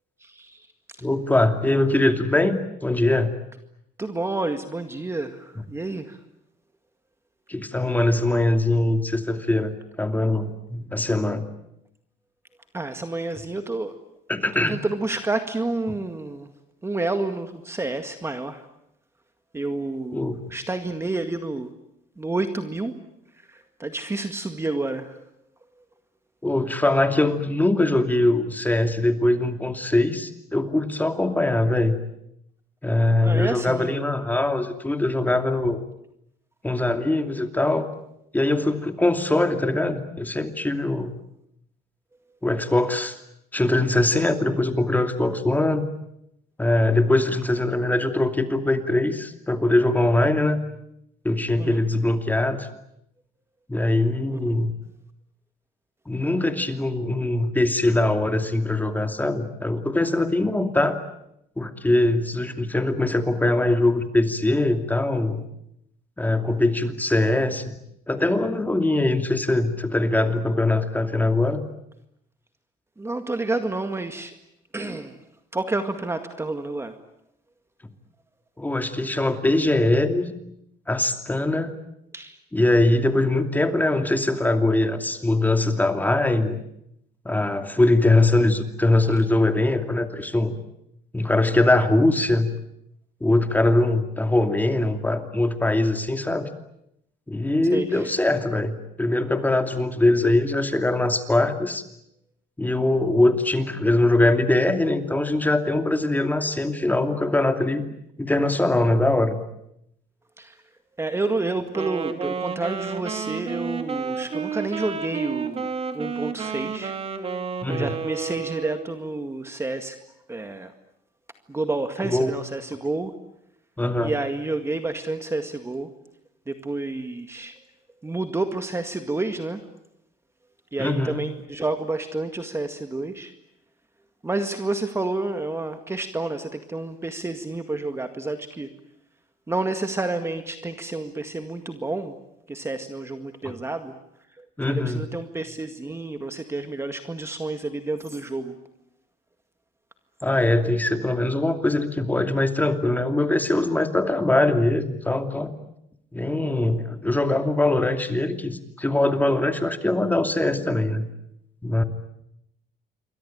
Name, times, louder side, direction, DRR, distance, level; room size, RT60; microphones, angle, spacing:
voice 1, 0.2-0.7 4.0-6.2 12.7-13.9 14.7-16.5 16.8-18.7 19.5-21.7 22.2-23.0 23.5-25.2 33.2-34.0 51.6-51.8 54.3-54.5 73.0-74.3 74.7-75.2 75.5-76.9 82.1-82.4 97.7-98.1 110.4-110.6 111.0-115.7 115.9-117.0 117.7-120.0 120.3-120.7 121.5-123.1 124.0-125.9 126.5-127.6 128.0-129.6 130.7-133.3 134.2-138.7 139.5-142.1 142.5-143.9 144.4-148.6, right 2 dB, 15° right, 7 dB, 2.0 m, -29 dB
voice 2, 1.0-3.3 7.5-11.5 14.3-14.8 20.1-20.4 26.4-32.0 32.8-35.8 36.6-37.9 38.3-41.2 42.4-43.2 43.5-45.8 46.6-50.6 51.2-52.7 53.7-54.7 56.1-61.0 61.6-65.5 66.2-67.8 68.1-71.6 78.6-80.3 80.9-81.8 82.5-86.6 87.2-90.6 91.1-92.5 93.2-96.5 97.3-101.8 102.6-107.9 108.2-109.4 117.6-117.9 122.0-122.3 123.8-124.1 130.8-131.2 143.4-143.5 144.6-145.1 150.2-155.5 156.1-161.1 161.6-161.8, left 2 dB, 10° left, 7 dB, 2.7 m, -22 dB
Wind instrument woodwind instrument, 111.7-118.9, right 5 dB, 35° right, 2.9 m, -31 dB
28.0 x 23.5 x 8.9 m, 0.79 s
cardioid pair, 110°, 17 cm